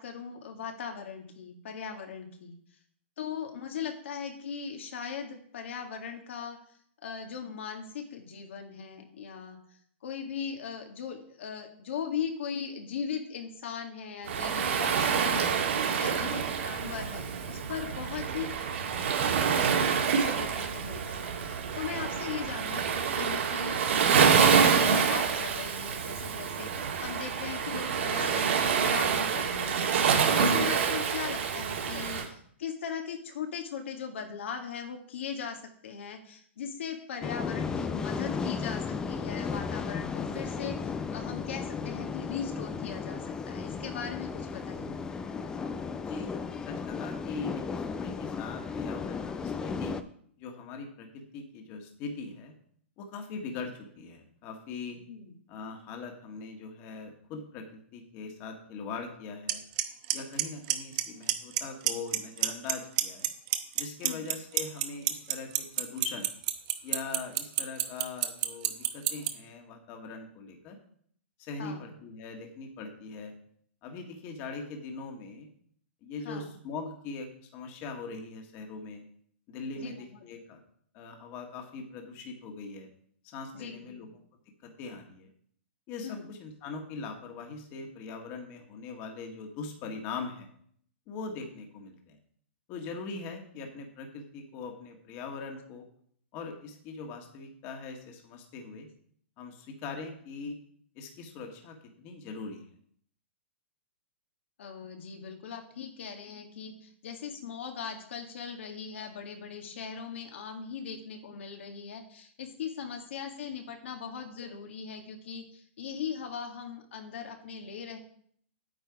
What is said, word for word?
करूँ वातावरण की, पर्यावरण की, तो मुझे लगता है कि शायद पर्यावरण का अ, जो मानसिक जीवन है या कोई भी अ, जो अ, जो भी कोई जीवित इंसान है या जंतु जानवर है, उस पर बहुत ही देखने को मिलता है। तो मैं आपसे ये जानना चाहूँगी कि जैसे जैसे हम देखते हैं कि लोग जैसे बढ़ने लगे हैं, ऐसे में आपको क्या लगता है कि किस तरह के छोटे-छोटे जो बदलाव हैं वो किए जा सकते हैं, जिससे पर्यावरण को मदद की जा सकती है, वातावरण को फिर से अ, हम कह सकते हैं कि रिस्टोर किया जा सकता है? इसके बारे में कुछ बताइए। जी, मुझे लगा कि समय के साथ पर्यावरण की स्थिति, जो हमारी प्रकृति की जो स्थिति है, वो काफ़ी बिगड़ चुकी है। काफ़ी हुँ। अ, हालत हमने जो है खुद प्रकृति के साथ खिलवाड़ किया है या कहीं न कहीं इसकी महत्वता को नज़रअंदाज किया है, जिसकी हुँ, वजह से हमें इस तरह के प्रदूषण या इस तरह का जो दिक्कतें हैं वातावरण को लेकर सहनी हाँ, पड़ती है, देखनी पड़ती है। अभी देखिए जाड़े के दिनों में ये जो हाँ। स्मॉग की एक समस्या हो रही है शहरों में, दिल्ली जी, में बहुत। देखिए क अ, हवा काफ़ी प्रदूषित हो गई है, साँस जी, लेने में जी। लोगों को दिक्कतें आ रही है। ये सब हुँ, कुछ इंसानों की लापरवाही से पर्यावरण में होने वाले जो दुष्परिणाम हैं, वो देखने को मिलते हैं। तो ज़रूरी है कि अपने प्रकृति को, अपने पर्यावरण को और इसकी जो वास्तविकता है इसे समझते हुए हम स्वीकारें कि इसकी सुरक्षा कितनी ज़रूरी है। अ, जी, बिल्कुल, आप ठीक कह रहे हैं कि जैसे स्मॉग आजकल चल रही है, बड़े-बड़े शहरों में आम ही देखने को मिल रही है। इसकी समस्या से निपटना बहुत ज़रूरी है क्योंकि यही हवा हम अंदर अपने ले रहे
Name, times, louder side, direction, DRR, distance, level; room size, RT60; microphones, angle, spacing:
voice 1, 0.0-2.6 3.2-6.6 7.0-9.6 10.0-18.5 20.2-45.0 54.9-55.3 64.0-64.3 71.6-71.8 76.2-76.5 79.8-80.2 83.5-84.1 86.0-86.3 104.6-118.0, left 7 dB, 70° left, 4 dB, 1.8 m, -39 dB
Waves surf, 14.3-32.2, right 6 dB, 65° right, 2.5 m, -27 dB
sound 1, 37.2-50.0, left 5 dB, 10° left, 0.4 m, -35 dB
voice 2, 46.0-46.3 46.7-49.9 50.4-52.5 53.0-55.0 55.5-59.6 60.1-63.3 63.7-66.3 66.8-70.8 71.4-73.3 73.8-75.5 76.0-77.3 77.5-79.0 79.5-80.6 80.9-82.9 83.3-84.1 84.6-85.3 85.9-90.5 91.1-92.2 92.7-95.8 96.3-98.9 99.4-100.5 100.9-102.6, left 4 dB, 30° left, 3 dB, 1.7 m, -41 dB
Clock, 59.5-59.6 59.8-60.1 60.4-61.0 61.3-61.6 61.9-62.7 63.0-69.3, right 18 dB, 35° right, 0.9 m, -25 dB
9.1 x 8.4 x 4.8 m, 0.63 s
hypercardioid pair, 160°, 7 cm